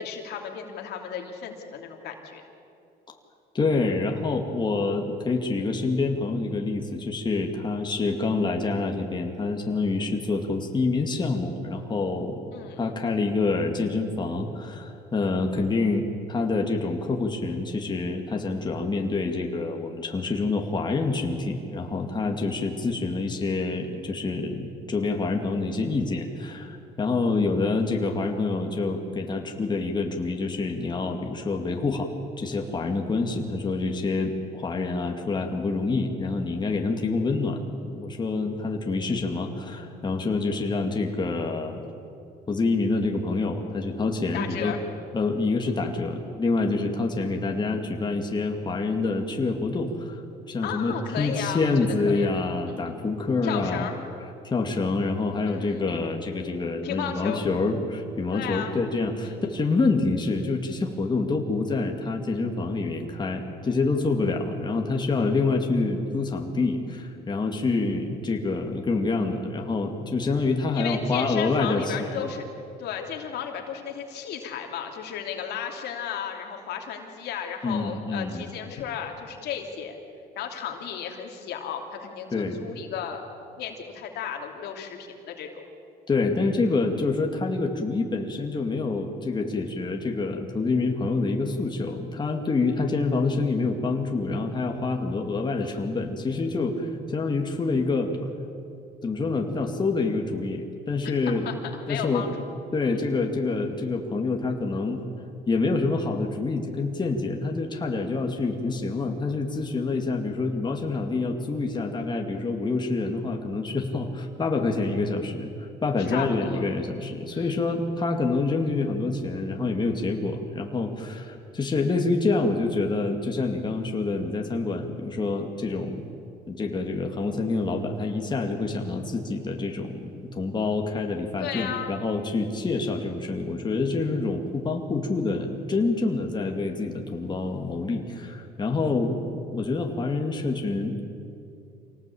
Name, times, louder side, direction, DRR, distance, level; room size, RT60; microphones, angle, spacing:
voice 1, 0.0-2.4 12.5-12.8 44.3-44.8 50.6-52.3 52.7-53.0 53.4-54.0 55.4-55.8 56.8-57.4 58.3-58.7 59.2-59.4 70.7-72.5 72.8-80.0 80.4-83.2 83.6-85.6 101.3-102.4 102.9-103.0 116.0-116.6 117.3-117.5 131.4-132.0, left 8 dB, 75° left, 2 dB, 3.0 m, -34 dB
voice 2, 3.5-12.4 12.8-32.1 32.4-41.9 42.5-44.7 45.1-50.2 50.5-53.9 54.2-72.2 77.6-78.5 82.3-82.6 86.1-98.1 99.0-101.5 101.9-102.2 102.7-105.0 105.5-126.0 126.5-141.0, left 3 dB, 25° left, 2 dB, 2.4 m, -27 dB
26.0 x 18.5 x 8.5 m, 2.6 s
cardioid pair, 110°, 17 cm